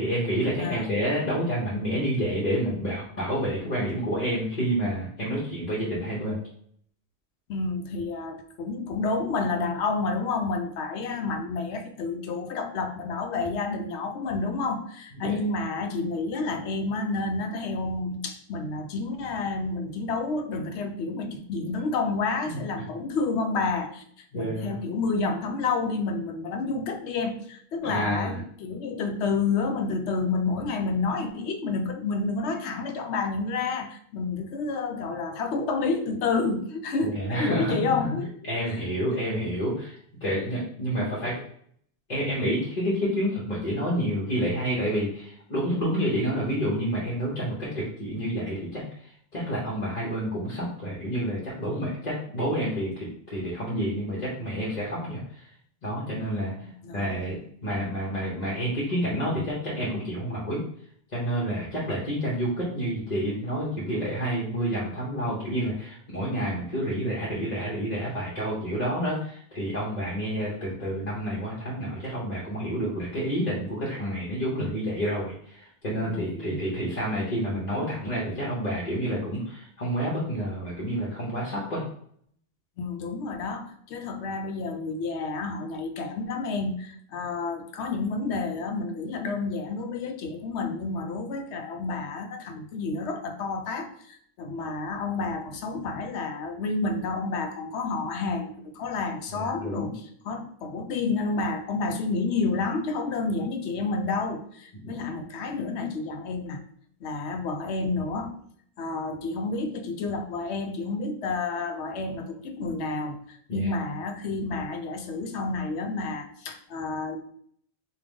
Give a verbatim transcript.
Thì em nghĩ là chắc em À. sẽ đấu tranh mạnh mẽ như vậy để mà bảo bảo vệ cái quan điểm của em khi mà em nói chuyện với gia đình hai bên. Ừm, thì, à, cũng cũng đúng, mình là đàn ông mà, đúng hông? Mình phải, a, mạnh mẽ, phải tự chủ, phải độc lập và bảo vệ gia đình nhỏ của mình, đúng hông? À, Dạ. nhưng mà á chị nghĩ á là em á nên á theo mình là chiến a, mình chiến đấu đừng có theo kiểu mà trực diện tấn công quá sẽ làm tổn thương ông bà. Mình theo Dạ. kiểu mưa dầm thấm lâu đi, mình mình mình đánh du kích đi em. Tức là á, À. kiểu như, từ từ á, mình từ từ mình mỗi ngày mình nói ít ít, mình đừng có mình đừng có nói thẳng để cho ông bà nhận ra, mình cứ, ơ, gọi là, thao túng tâm lý từ từ. Em hiểu ý chị hông? em hiểu, em hiểu. Kệ nh nhưng mà phải phải em em nghĩ cái cái cái chiến thuật mà chị nói nhiều khi lại hay, tại vì đúng đúng như chị nói là ví dụ như mà em đấu tranh một cách trực diện như vậy thì chắc chắc là ông bà hai bên cũng sốc và, kiểu như là, chắc bố mẹ chắc bố em thì thì thì thì không gì, nhưng mà chắc mẹ em sẽ khóc nhỉ? Đó, cho nên là Rồi. là mà mà mà mà em cái khía cạnh đó thì chắc chắc em cũng chịu hông nổi. Cho nên là chắc là chiến tranh du kích như chị nói nhiều khi lại hay, mưa dầm thấm lâu, kiểu như là, mỗi ngày mình cứ rỉ rả, rỉ rả, rỉ rả vài câu kiểu đó đó, thì ông bà nghe từ từ năm này qua tháng nọ chắc ông bà cũng hiểu được là cái ý định của cái thằng này nó vốn là như vậy rồi. Cho nên thì thì thì thì sau này khi mà mình nói thẳng ra thì chắc ông bà, kiểu như là, cũng hông quá bất ngờ và, kiểu như là, không quá sốc á. Ừm, đúng rồi đó. Chứ thật ra bây giờ người già á họ nhạy cảm lắm em. Ờ, có những vấn đề á mình nghĩ là đơn giản đối với giới trẻ của mình, nhưng mà đối với cả ông bà á nó thành cái gì đó rất là to tát. Ờ, mà á ông bà còn sống phải là riêng mình đâu, ông bà còn có họ hàng, rồi có làng Dạ, xóm, rồi đúng. có tổ tiên nên ông bà ông bà suy nghĩ nhiều lắm chứ hổng đơn giản như chị em mình đâu. Với lại một cái nữa này chị dặn em nè, là á vợ em nữa, ờ, chị hông biết chị chưa gặp vợ em, chị hông biết, ơ, vợ em là thuộc tuýp người nào, nhưng mà Dạ. á khi mà giả sử sau này á mà, ờ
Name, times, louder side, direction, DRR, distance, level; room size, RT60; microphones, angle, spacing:
voice 1, 0.0-6.4 15.1-15.4 22.5-22.6 24.3-24.7 27.8-28.4 37.0-38.1 38.4-41.4 42.1-55.5 55.8-60.6 61.1-81.8 99.3-99.9 104.7-104.9 113.5-113.7, equal, 40° left, -6 dB, 1.0 m, -29 dB
voice 2, 0.5-0.9 7.5-24.0 24.3-38.3 56.6-57.1 76.1-76.6 82.8-99.9 100.2-106.6 107.0-108.4 108.8-117.2, left 3 dB, 80° left, 6 dB, 0.9 m, -30 dB
3.6 x 2.5 x 3.6 m, 0.63 s
omnidirectional pair, 1.2 m